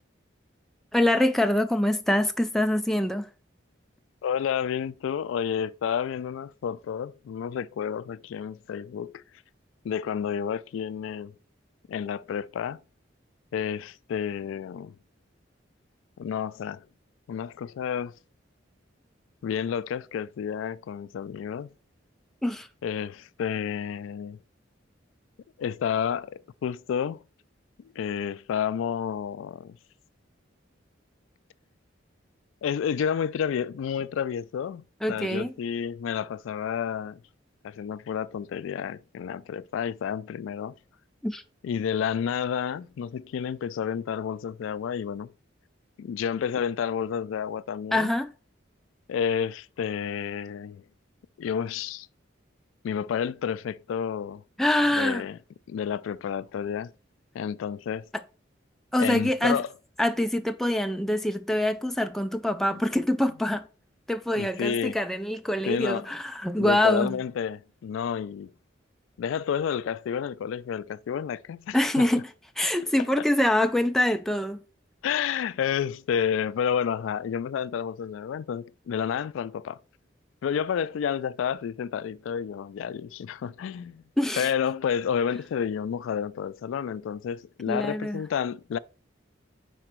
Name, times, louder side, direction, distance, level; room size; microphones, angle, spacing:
voice 1, 0.9-3.3 22.4-22.7 35.0-35.5 41.2-41.4 47.9-48.3 54.6-55.3 58.9-59.6 60.0-63.7 64.1-67.2 71.7-72.3 72.6-74.6 84.2-84.5 87.7-88.2, left 1 dB, ahead, 0.3 m, -25 dB
voice 2, 4.2-9.2 9.8-11.4 11.9-12.8 13.5-14.9 16.2-16.8 17.3-18.2 19.4-21.7 22.8-24.4 25.6-27.2 28.0-29.8 32.6-37.2 37.6-40.7 41.6-45.3 46.0-48.1 49.1-50.8 51.4-52.1 52.8-54.4 54.9-55.4 55.7-56.9 57.3-58.1 59.0-59.7 64.3-65.0 65.7-66.1 66.6-68.5 69.2-72.1 75.0-79.8 80.4-84.0 84.4-88.8, left 8 dB, 90° left, 0.3 m, -30 dB
4.9 x 4.4 x 4.4 m
head